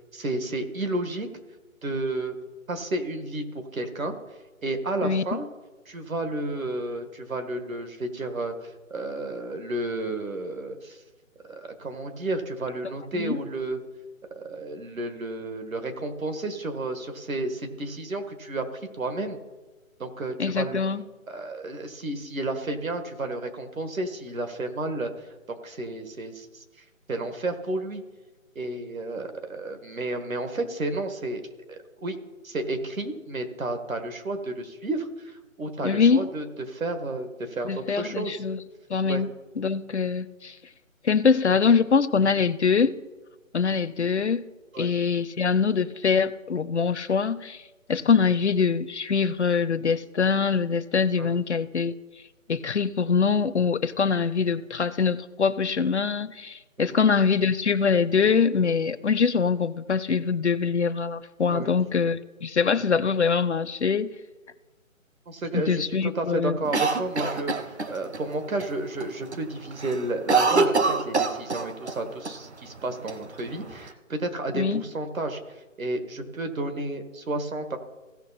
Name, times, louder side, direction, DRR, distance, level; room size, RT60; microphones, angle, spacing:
voice 1, 0.1-1.3 1.8-2.4 2.7-4.2 4.6-5.5 5.9-11.0 11.4-13.8 14.2-19.4 20.0-20.8 21.3-25.1 25.5-26.6 27.1-28.0 28.6-31.4 31.7-32.2 32.4-38.4 39.0-39.2 42.2-42.3 44.7-44.9 51.2-51.3 56.8-57.0 61.5-61.7 65.3-75.4 75.8-77.8, right 2 dB, 80° right, 6 dB, 1.9 m, -32 dB
voice 2, 5.0-5.4 13.1-13.4 20.4-21.0 35.8-36.3 37.7-38.6 38.9-40.6 41.0-43.0 43.5-44.4 44.8-47.6 47.9-51.9 52.5-64.1 65.5-66.6 74.5-74.8, left 5 dB, 60° left, 16 dB, 0.5 m, -23 dB
Cough, 66.7-68.2 68.6-68.7 69.0-69.4 69.7-72.0 72.2-72.3 73.1-73.9, right 4 dB, 55° right, 1.0 m, -24 dB
16.5 x 6.0 x 4.2 m, 1.2 s
figure-of-eight pair, 175°, 41 cm